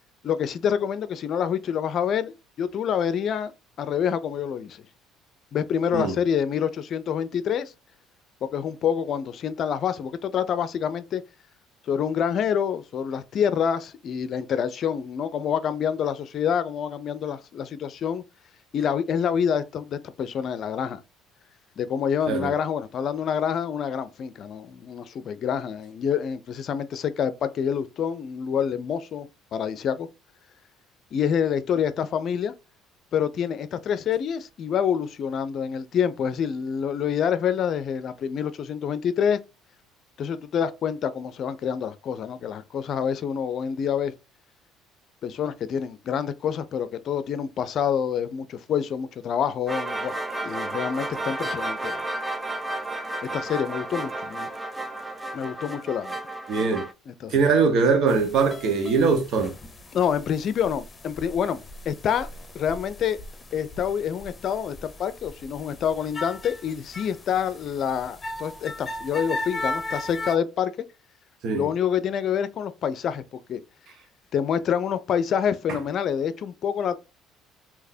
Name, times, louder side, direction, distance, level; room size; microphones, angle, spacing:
voice 1, 0.2-3.5 3.8-4.8 5.5-7.7 8.4-11.2 11.9-18.2 18.7-21.0 21.8-29.3 29.5-30.1 31.1-32.5 33.1-39.4 40.2-44.1 45.2-52.0 53.3-54.5 55.3-56.1 57.1-57.5 59.9-61.6 61.9-62.3 62.5-63.2 63.5-70.7 71.5-73.6 74.3-77.0, left 8 dB, 55° left, 0.5 m, -27 dB
sound 1, 49.7-56.9, right 2 dB, 10° right, 0.7 m, -32 dB
voice 2, 56.5-56.9 57.3-59.5 71.4-71.7, right 4 dB, 65° right, 1.1 m, -21 dB
sound 2, 58.1-70.4, left 1 dB, 25° left, 0.9 m, -37 dB
3.8 x 2.9 x 2.7 m
hypercardioid pair, 70°, 0 cm